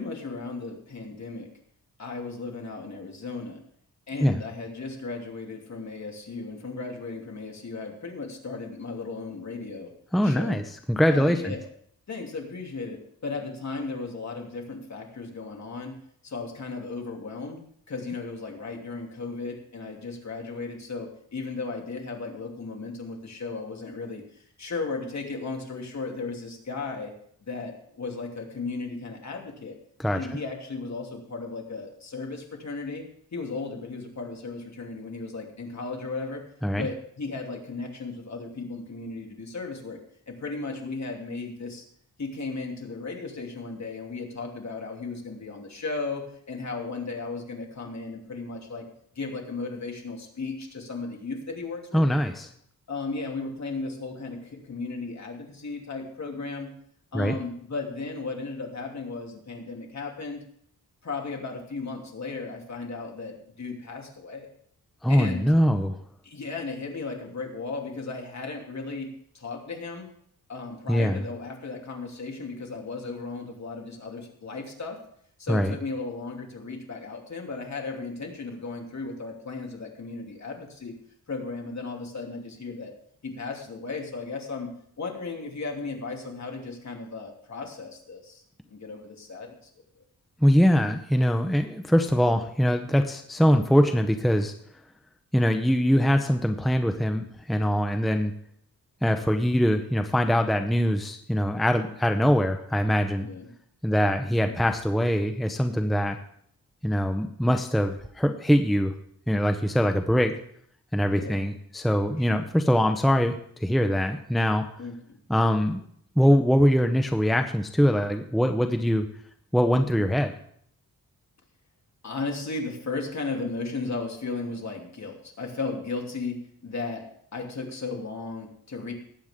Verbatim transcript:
Pretty much around the pandemic, I was living out in Arizona, and Yeah. I had just graduated from A S U. And from graduating from A S U, I pretty much started my little own radio Oh, show. nice. Yeah, Congratulations. thanks, I appreciate it. But at the time, there was a lot of different factors going on, so I was kind of overwhelmed because you know it was like right during COVID, and I had just graduated. So even though I did have like local momentum with the show, I wasn't really sure where to take it. Long story short, there was this guy that was like a community kind of advocate, and Gotcha. he actually was also part of like a service fraternity. He was older, but he was a part of a service fraternity when he was like in college or whatever. All right. But he had like connections with other people in the community to do service work, and pretty much we had made this. He came into the radio station one day, and we had talked about how he was going to be on the show, and how one day I was going to come in and pretty much like give like a motivational speech to some of the youth that he works Oh, with. nice. Um, yeah, we were planning this whole kind of c- community advocacy type program. Right? Um, but then what ended up happening was the pandemic happened. Probably about a few months later, I find out that dude passed away. Oh, And no. yeah, and it hit me like a brick wall because I hadn't really talked to him um, prior to Yeah. though after that conversation because I was overwhelmed with a lot of just other life stuff. So it took Right. me a little longer to reach back out to him, but I had every intention of going through with our plans of that community advocacy program. And then all of a sudden, I just hear that he passes away. So I guess I'm wondering if you have any advice on how to just kind of uh, process this and get over the sadness with it. Well, yeah, you know, eh, first of all, you know, that's so unfortunate because, you know, you you had something planned with him and all, and then uh, for you to, you know, find out that news, you know, out of out of nowhere, I imagine Yeah. that he had passed away is something that, you know, must have hurt, hit you, you know, like you said, like a brick and Yeah. everything. So, you know, first of all, I'm sorry to hear that. Now, Mm. um, what what were your initial reactions to it? Like, what what did you what went through your head? Honestly, the first kind of emotions I was feeling was like guilt. I felt guilty that I took so long to reach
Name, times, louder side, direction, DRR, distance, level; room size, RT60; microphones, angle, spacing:
voice 1, 0.0-1.5 2.0-3.6 4.1-9.9 10.2-10.6 11.1-11.7 12.1-27.1 27.4-29.7 30.1-33.0 33.3-36.4 36.7-40.0 40.3-41.8 42.2-48.8 49.1-52.1 52.9-56.7 57.1-60.4 61.0-64.5 65.1-65.5 66.2-70.1 70.5-75.0 75.4-80.9 81.3-82.9 83.2-88.4 88.7-89.7 90.0-90.1 101.7-102.0 103.2-103.5 104.2-104.5 111.1-111.4 112.2-112.5 114.8-115.2 119.8-120.1 122.0-127.1 127.3-128.9, left 3 dB, 50° left, 1 dB, 2.8 m, -35 dB
voice 2, 10.1-10.6 10.9-11.5 30.0-30.2 36.6-36.9 51.9-52.5 57.1-57.3 65.0-65.9 70.9-71.2 75.5-75.8 90.4-94.5 95.3-98.3 99.0-103.3 103.8-106.2 106.8-108.9 109.3-110.3 110.9-113.3 113.6-114.7 115.3-115.8 116.2-119.1 119.5-120.3, equal, ahead, 6 dB, 0.8 m, -23 dB
19.5 x 8.1 x 3.7 m, 0.65 s
wide cardioid pair, 100°, 35 cm